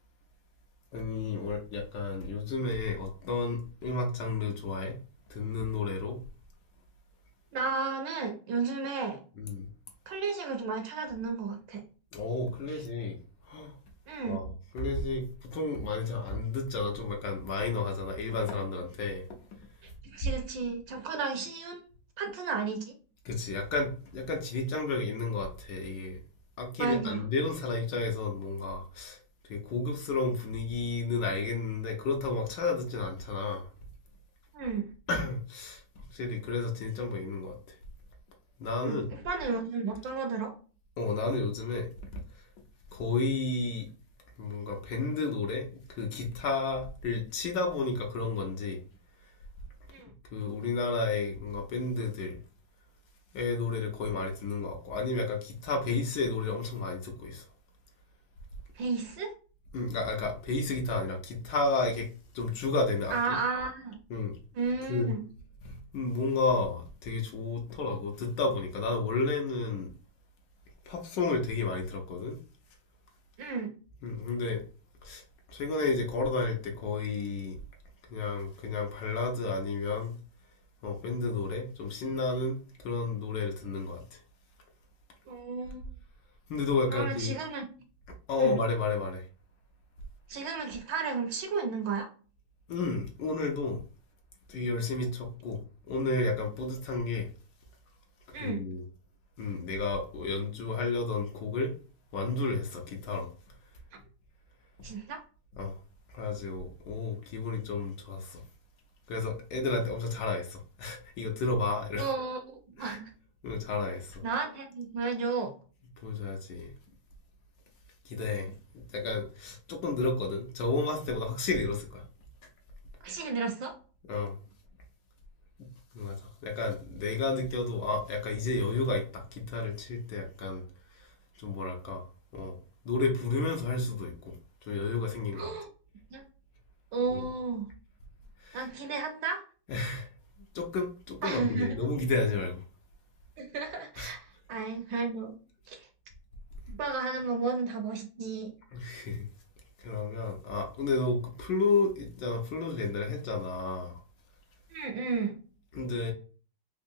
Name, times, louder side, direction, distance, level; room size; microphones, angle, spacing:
voice 1, 0.9-5.0 5.3-6.2 9.4-9.7 12.1-13.2 13.5-13.7 14.3-19.2 23.3-26.2 26.6-29.2 29.5-33.7 35.1-37.7 38.6-39.1 41.0-42.2 42.9-43.9 44.4-48.8 50.3-52.4 53.3-57.4 59.7-62.1 62.3-63.4 64.1-64.4 64.9-65.1 65.6-69.9 70.9-72.4 74.0-74.6 75.0-75.2 75.5-77.6 78.1-80.1 80.8-82.6 82.8-84.2 86.5-87.3 88.3-89.3 92.7-93.8 94.5-95.6 95.9-97.3 98.3-98.8 99.4-101.7 102.1-103.3 105.5-105.7 106.1-108.4 109.1-112.1 112.8-113.0 113.4-114.2 116.0-116.7 118.0-122.0 124.1-124.3 125.9-130.6 130.9-131.1 131.4-132.0 132.3-132.6 132.8-134.3 134.7-135.5 137.1-137.2 138.4-138.6 139.7-140.1 140.5-142.6 144.0-144.1 148.7-149.2 149.8-154.0 155.7-156.1, left 3 dB, 70° left, 1.2 m, -32 dB
voice 2, 7.5-9.2 10.1-11.8 12.7-12.8 14.1-14.4 20.0-21.8 22.2-22.9 26.8-27.2 34.5-34.9 38.8-40.5 49.9-50.1 58.8-59.3 63.1-64.0 64.5-65.3 73.4-73.7 85.3-85.9 86.9-87.6 88.4-88.6 90.3-92.1 98.3-98.7 104.8-105.2 112.0-113.1 114.2-115.5 123.0-123.7 135.4-135.7 136.1-136.2 136.9-137.7 138.5-139.4 141.2-141.8 143.4-145.4 145.7-145.9 146.7-148.5 154.7-155.4, right 4 dB, 70° right, 1.2 m, -33 dB
3.6 x 2.8 x 2.6 m
omnidirectional pair, 2.3 m